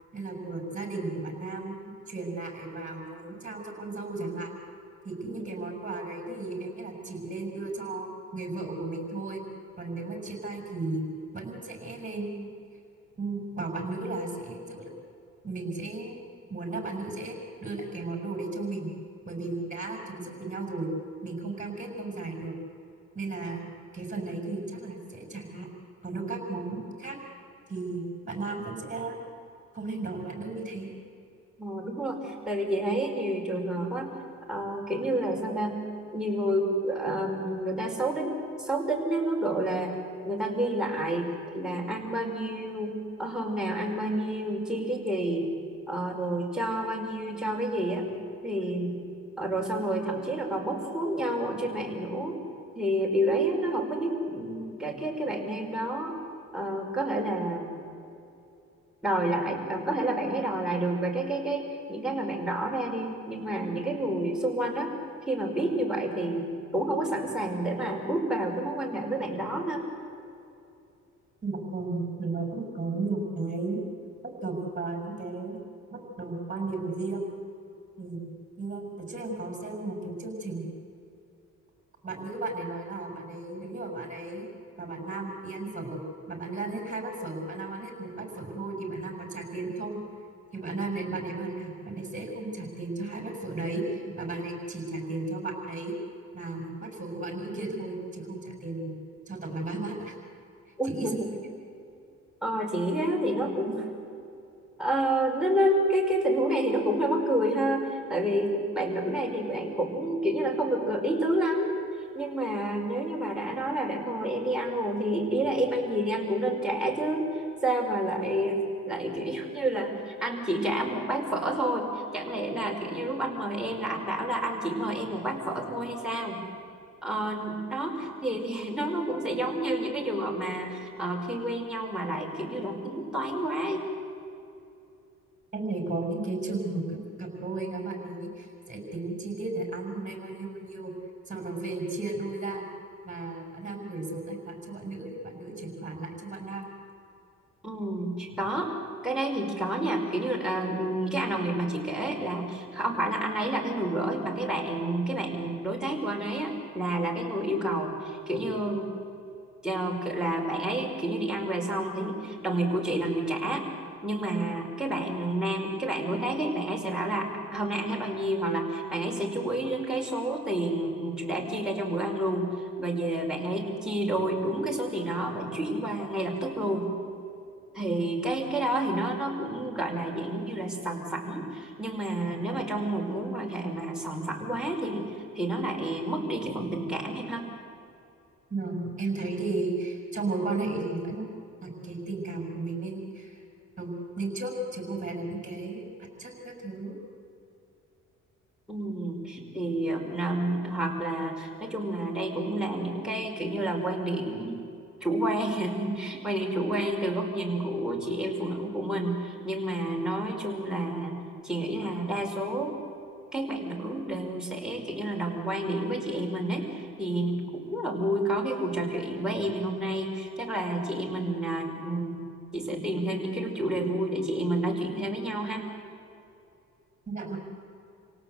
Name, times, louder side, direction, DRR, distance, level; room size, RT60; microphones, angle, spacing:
voice 1, 0.1-4.5 5.0-9.4 9.8-11.1 11.3-12.5 13.2-14.9 15.4-16.2 16.5-17.3 17.6-18.9 19.2-20.9 21.2-22.6 23.1-25.7 26.0-27.2 27.7-29.2 29.7-30.9 71.4-73.8 74.2-75.6 75.9-77.3 78.0-78.3 78.6-80.7 82.0-86.0 86.3-90.0 90.5-95.9 96.3-99.0 99.3-100.1 100.9-101.1 135.5-140.9 141.3-142.7 143.0-146.7 188.5-191.3 191.6-193.4 193.8-195.8 196.2-197.0 227.1-227.4, right 3 dB, 25° right, 3 dB, 6.5 m, -34 dB
voice 2, 5.2-5.6 31.6-34.1 34.5-35.8 36.1-40.0 40.3-45.5 45.9-48.1 48.4-49.0 49.4-52.4 52.8-56.2 56.5-57.8 59.0-64.9 65.3-69.9 100.8-101.3 102.4-103.9 104.8-111.7 112.2-126.4 127.0-133.9 147.6-148.7 149.0-158.9 159.6-163.7 164.0-176.9 177.7-187.5 198.7-204.6 205.0-211.2 211.4-212.7 213.3-222.2 222.5-225.7, right 1 dB, ahead, -1 dB, 5.5 m, -29 dB
28.5 x 17.5 x 8.2 m, 2.6 s
cardioid pair, 90°, 30 cm